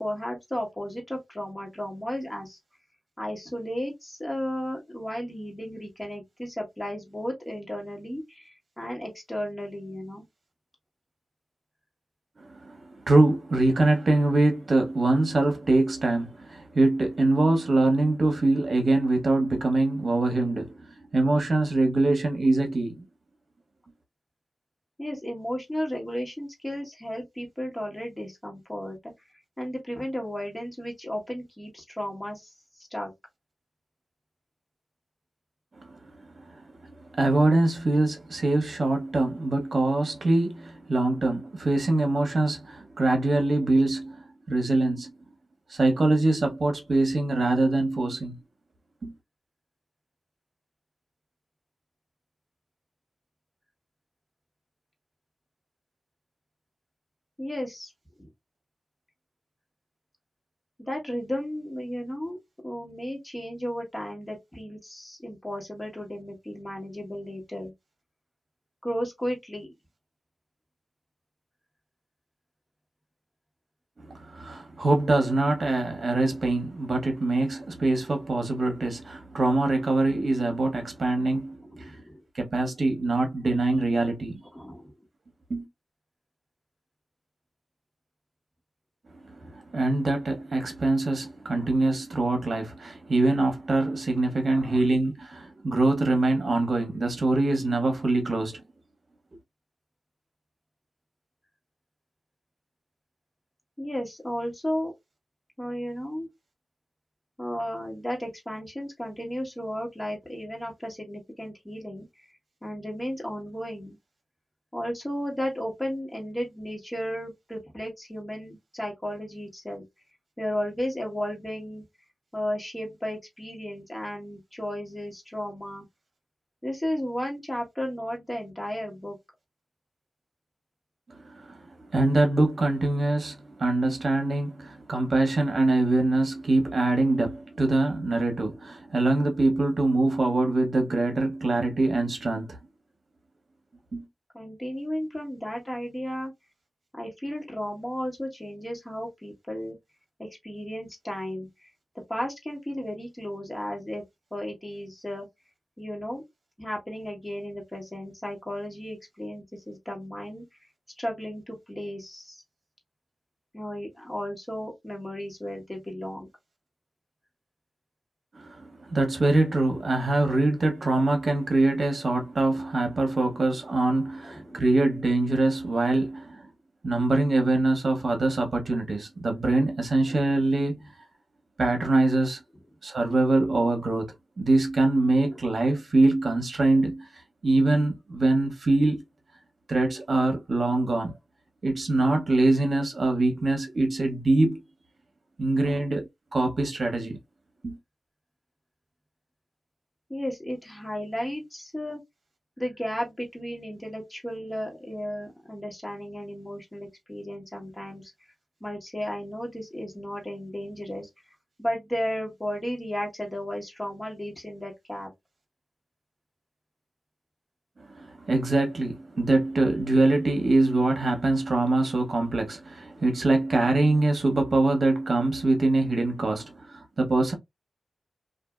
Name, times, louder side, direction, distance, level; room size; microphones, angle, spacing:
voice 1, 0.0-2.6 3.2-10.2 25.0-29.1 29.6-33.1 57.4-57.9 58.2-58.3 60.9-62.4 62.6-67.7 68.8-69.7 81.7-82.2 84.5-84.9 91.6-91.8 94.5-95.0 103.8-104.9 105.6-106.3 107.4-112.2 112.6-114.0 114.7-119.8 120.4-121.8 122.3-125.8 126.6-129.2 144.3-146.3 146.9-149.8 150.2-151.7 152.1-154.0 154.3-155.3 155.8-156.2 156.6-160.4 161.0-162.4 163.5-166.3 174.2-174.7 195.5-195.9 200.1-202.0 202.6-208.1 208.6-211.1 211.6-215.1, equal, 15° left, 1.4 m, -34 dB
voice 2, 12.4-23.1 35.8-36.0 36.3-45.1 45.7-48.4 49.0-49.1 74.0-82.0 82.3-84.4 85.5-85.7 89.3-98.6 131.1-142.6 143.9-144.1 168.3-176.5 176.8-180.9 181.6-182.4 182.8-189.0 189.7-191.1 191.6-194.6 195.4-197.2 197.6-197.8 217.8-227.3, right 2 dB, 65° right, 0.9 m, -24 dB
2.7 x 2.4 x 2.3 m
cardioid pair, 55°, 0 cm